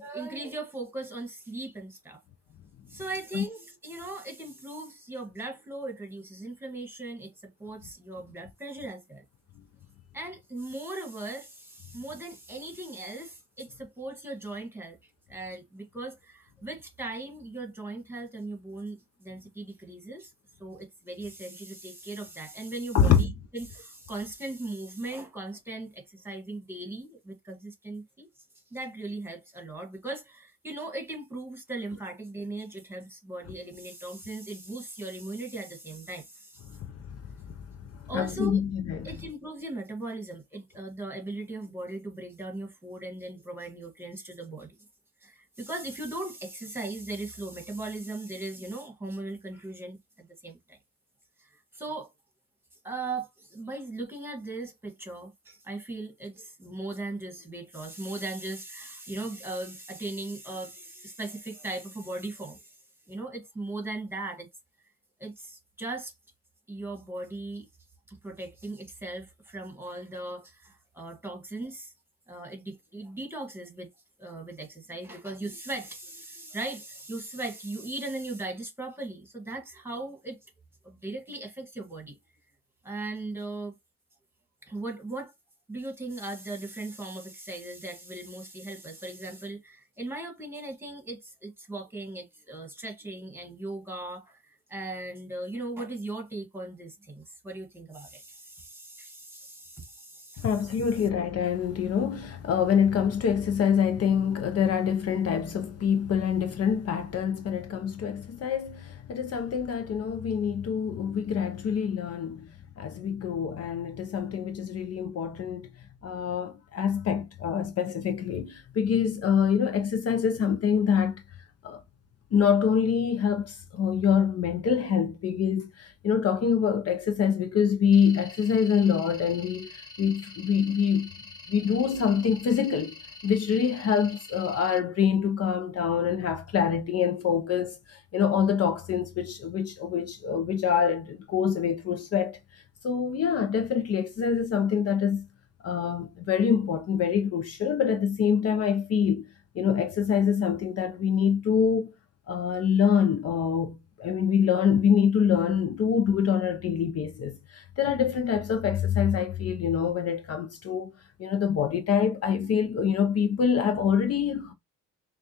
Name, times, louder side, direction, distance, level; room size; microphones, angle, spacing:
voice 1, 0.0-2.2 2.9-9.2 10.1-20.3 20.6-23.3 23.5-28.3 28.7-36.6 38.1-38.6 39.0-44.7 45.2-50.8 51.4-52.1 52.8-62.7 63.1-64.5 65.2-66.1 66.7-67.7 68.1-71.9 72.3-73.9 74.2-80.4 80.8-82.2 82.8-83.7 84.6-85.3 85.7-100.5 100.7-100.8, right 2 dB, 10° right, 1.6 m, -38 dB
voice 2, 22.9-23.3 36.8-37.2 38.1-39.1 100.4-112.5 112.8-115.7 116.0-121.2 121.6-121.8 122.3-131.1 131.5-132.9 133.2-145.3 145.6-149.2 149.5-151.9 152.3-160.9 161.2-164.5, left 7 dB, 55° left, 0.6 m, -25 dB
sound 1, 127.9-134.8, left 3 dB, 15° left, 1.3 m, -46 dB
6.0 x 2.4 x 2.9 m
cardioid pair, 90°, 30 cm